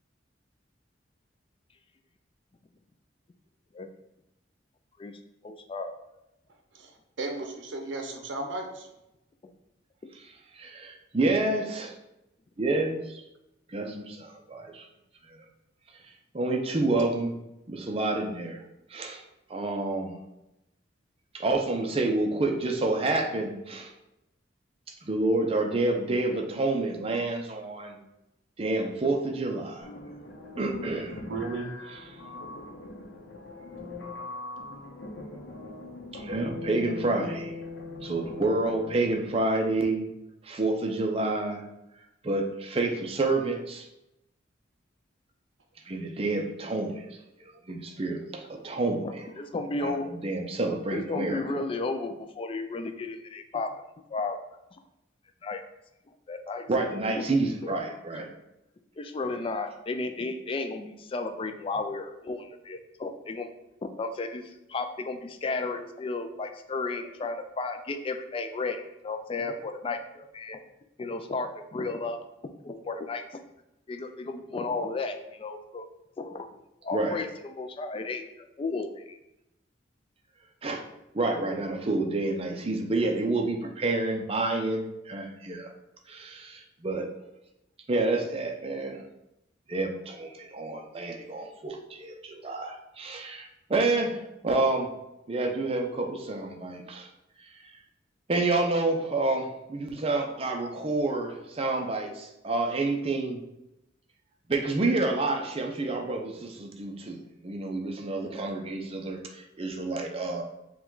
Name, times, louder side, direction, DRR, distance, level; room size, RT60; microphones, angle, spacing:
voice 1, 5.4-6.0 49.0-50.1 50.9-53.7 54.1-54.4 55.4-55.6 56.3-56.7 57.1-57.3 57.6-57.7 59.0-63.5 63.8-70.6 71.0-72.2 72.6-73.4 73.9-75.9 76.2-76.5 76.8-78.3 78.6-79.2, left 3 dB, 30° left, 7 dB, 0.3 m, -33 dB
voice 2, 7.2-8.9 31.3-31.7, right 3 dB, 75° right, 3 dB, 0.6 m, -34 dB
voice 3, 10.6-11.9 12.6-13.2 13.7-14.9 15.3-15.4 16.3-17.3 17.7-18.6 18.9-19.2 19.5-20.1 21.3-23.9 25.0-28.0 28.6-29.9 30.6-31.2 36.1-37.5 38.0-40.1 40.4-41.6 42.2-43.9 45.9-47.0 47.4-49.3 49.8-51.4 56.7-58.3 76.9-77.2 80.6-80.8 81.1-85.7 86.1-87.1 87.9-89.0 89.7-94.9 95.3-97.1 98.3-103.4 104.5-107.2 107.4-110.4, right 2 dB, 30° right, 2 dB, 0.5 m, -29 dB
sound 1, 29.8-39.3, left 2 dB, 75° left, 0.7 m, -40 dB
4.8 x 2.3 x 3.8 m, 0.89 s
head